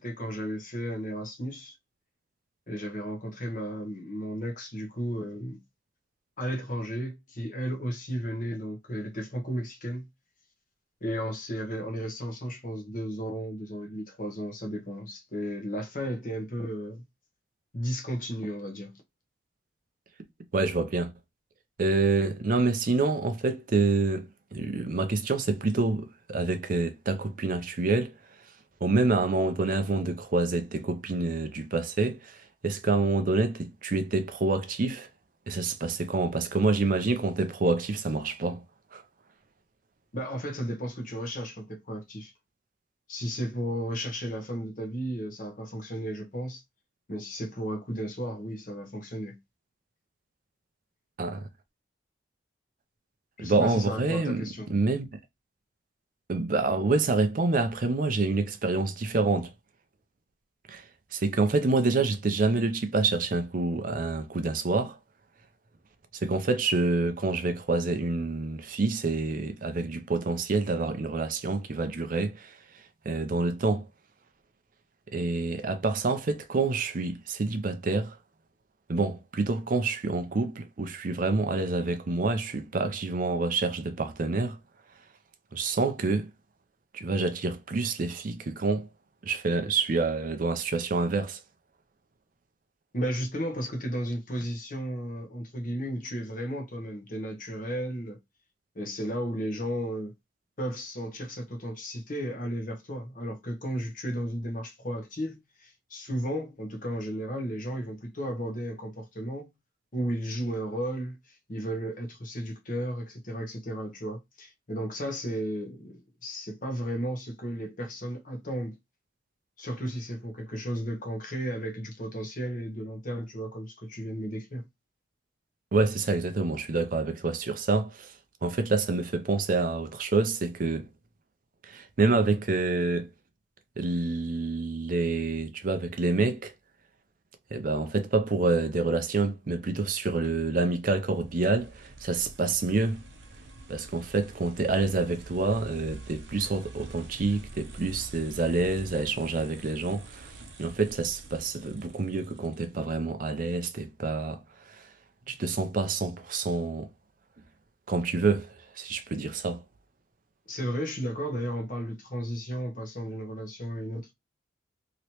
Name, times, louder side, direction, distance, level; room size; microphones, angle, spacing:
voice 1, 0.0-1.8 2.7-5.6 6.4-10.1 11.0-17.0 17.7-19.0 40.1-42.3 43.1-46.6 47.1-49.4 53.4-54.7 92.9-98.2 98.7-100.1 100.6-109.5 109.9-111.2 111.5-118.8 119.6-124.6 160.5-164.1, equal, 45° left, 1.0 m, -34 dB
voice 2, 20.5-21.1 21.8-28.1 28.8-35.1 35.5-38.6 38.9-39.0 51.2-51.5 53.4-55.2 56.3-59.5 60.7-60.8 61.1-65.0 66.1-72.6 73.1-73.9 75.1-78.2 78.9-84.6 85.5-86.3 86.9-88.9 89.2-91.4 125.7-128.1 128.4-130.9 131.6-133.1 133.8-136.5 137.5-143.0 143.7-154.4 154.7-154.9 155.3-156.9 157.9-159.6, right 3 dB, 45° right, 0.5 m, -27 dB
sound 1, 140.2-152.9, right 2 dB, 70° right, 0.9 m, -47 dB
3.0 x 2.9 x 2.9 m
head